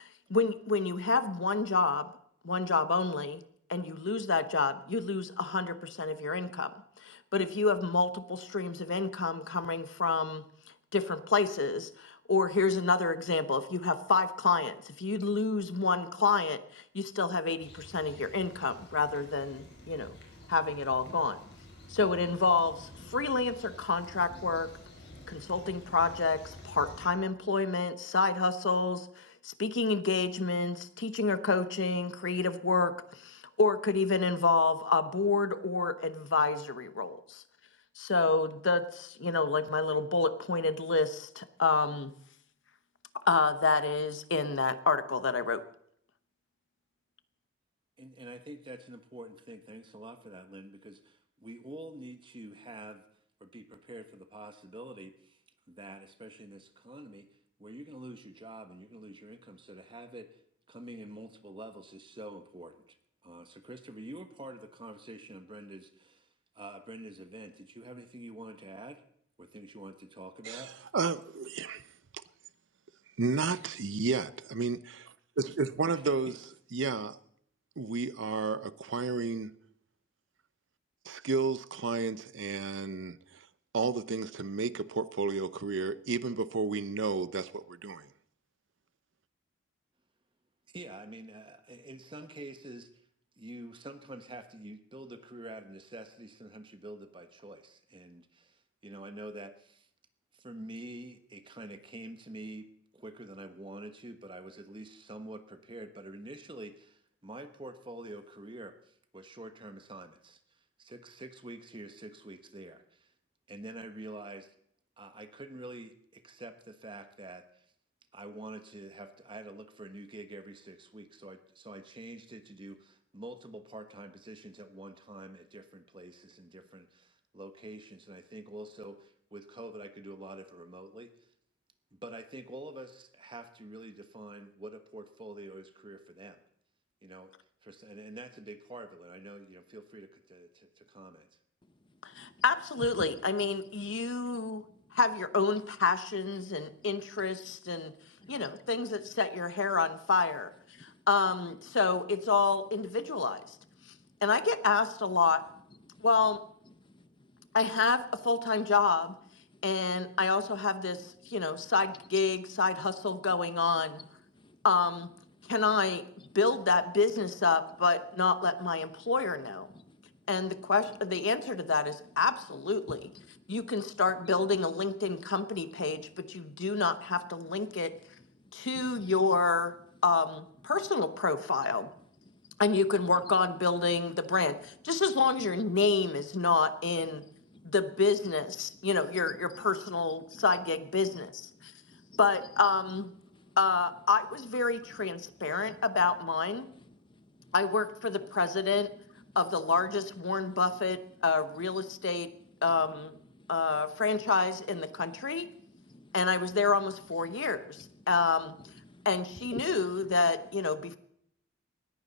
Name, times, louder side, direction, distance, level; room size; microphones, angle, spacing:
voice 1, 0.3-2.1 2.4-3.4 3.7-6.7 7.0-10.4 10.9-20.2 20.5-21.4 21.9-24.7 25.3-37.4 38.0-42.1 43.3-45.6 142.2-144.6 144.9-147.9 148.3-150.5 151.1-153.4 154.2-155.4 156.0-156.4 157.5-159.2 159.6-164.0 164.6-165.1 165.5-169.7 170.3-173.0 173.5-177.9 178.5-179.7 180.0-181.9 182.6-187.2 187.6-191.5 192.2-193.1 193.6-196.7 197.5-198.9 199.4-202.3 202.6-203.2 203.5-205.5 206.1-208.5 209.0-211.0, left 4 dB, 80° left, 1.0 m, -28 dB
sound 1, 17.6-27.1, left 1 dB, 55° left, 4.9 m, -50 dB
voice 2, 48.0-53.1 53.4-55.4 55.7-57.3 57.6-60.4 60.7-63.0 63.2-66.3 66.5-69.0 69.4-70.7 75.8-76.4 90.7-92.9 93.4-99.9 100.3-113.1 113.5-114.5 115.0-117.7 118.1-131.3 131.9-136.4 137.0-137.3 137.6-141.3, right 1 dB, 25° right, 1.2 m, -47 dB
voice 3, 70.9-71.8 73.2-76.3 76.7-77.2 77.8-79.5 81.1-83.2 83.7-88.1, right 4 dB, 80° right, 0.7 m, -32 dB
voice 4, 141.9-142.4 143.0-143.1 143.4-143.5 143.8-145.0 146.6-146.9 147.2-147.3 147.9-148.0 148.2-148.7 148.9-149.1 150.7-151.1 153.8-154.3 155.8-156.1 156.6-157.6 159.5-159.6 161.0-162.0 164.0-164.1 164.3-164.6 165.4-165.6 166.2-166.4 169.0-169.1 169.7-170.6 172.9-174.0 175.1-175.3 175.8-176.7 177.6-179.1 180.7-180.8 182.2-183.0 184.9-185.0 185.4-185.5 187.0-187.7 188.0-188.1 188.6-189.7 190.3-190.4 191.1-191.3 191.5-192.5 193.2-193.6 194.7-196.1 196.6-197.5 198.2-198.4 198.7-199.4 200.3-200.6 201.2-201.3 201.5-202.1 202.7-202.9 203.3-204.2 204.9-206.2 206.7-206.8 207.3-208.2 208.7-210.2 210.8-211.0, left 2 dB, 25° left, 0.7 m, -54 dB
19.5 x 14.5 x 4.1 m
head